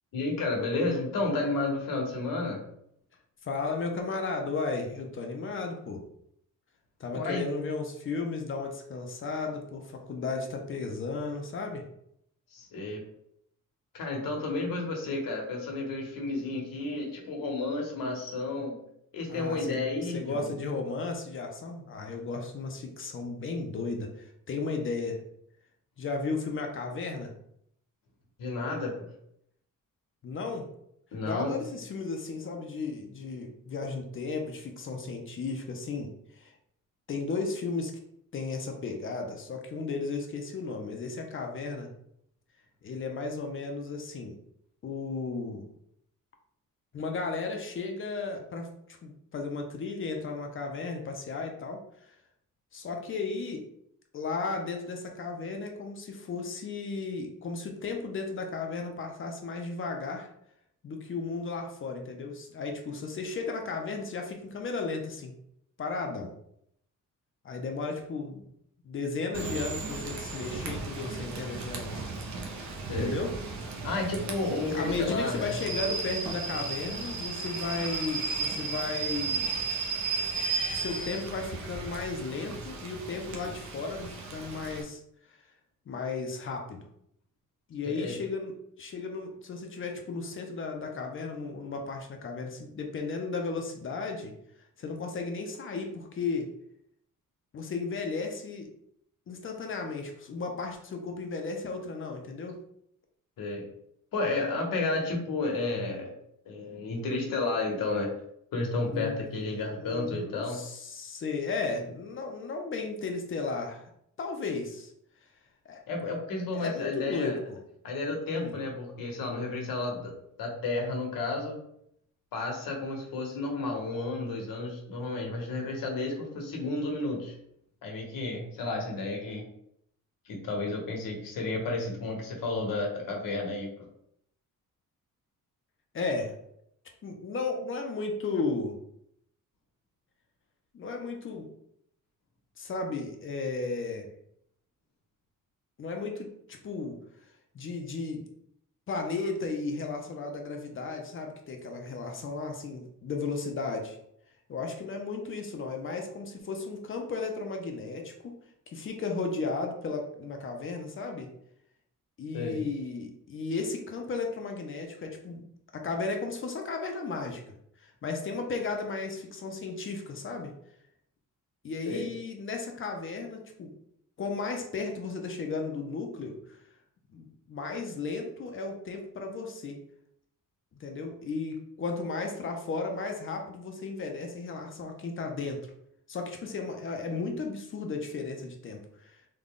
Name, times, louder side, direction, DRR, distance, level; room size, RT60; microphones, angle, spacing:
voice 1, 0.1-2.6 7.1-7.4 12.5-13.0 13.9-18.8 19.1-20.6 28.4-29.1 31.1-31.5 72.9-73.2 73.8-75.6 87.8-88.2 103.4-103.7 104.1-106.1 106.4-108.1 108.5-110.6 115.9-117.4 117.8-120.1 120.4-121.6 122.3-127.4 127.8-129.5 130.3-133.9 162.3-162.6 171.9-172.1, left 3 dB, 90° left, 1 dB, 1.1 m, -32 dB
voice 2, 3.4-6.0 7.0-11.8 19.3-25.2 26.0-27.3 30.2-30.7 31.2-36.5 37.1-37.9 38.3-41.9 42.8-44.4 44.8-45.7 46.9-51.8 52.7-53.6 54.1-60.3 60.8-65.3 65.8-66.3 67.4-68.5 68.8-72.1 72.9-73.3 74.7-79.5 80.7-85.0 85.9-86.9 87.7-94.3 94.8-96.5 97.5-98.7 99.3-102.6 108.9-109.4 109.7-113.9 114.2-114.9 115.7-115.8 116.5-117.6 118.3-118.5 135.9-136.4 137.0-138.8 140.7-141.5 142.6-144.1 145.8-146.3 146.6-147.0 147.5-148.2 148.9-154.0 154.5-158.3 158.7-161.3 162.2-165.4 165.7-170.5 171.6-173.7 174.2-176.6 177.1-179.8 180.8-185.6 186.1-189.2, left 4 dB, 40° left, 3 dB, 0.5 m, -34 dB
Rain / Train, 69.3-84.8, right 4 dB, 60° right, 0.7 m, -35 dB
3.7 x 2.2 x 3.6 m, 0.72 s
wide cardioid pair, 175°, 33 cm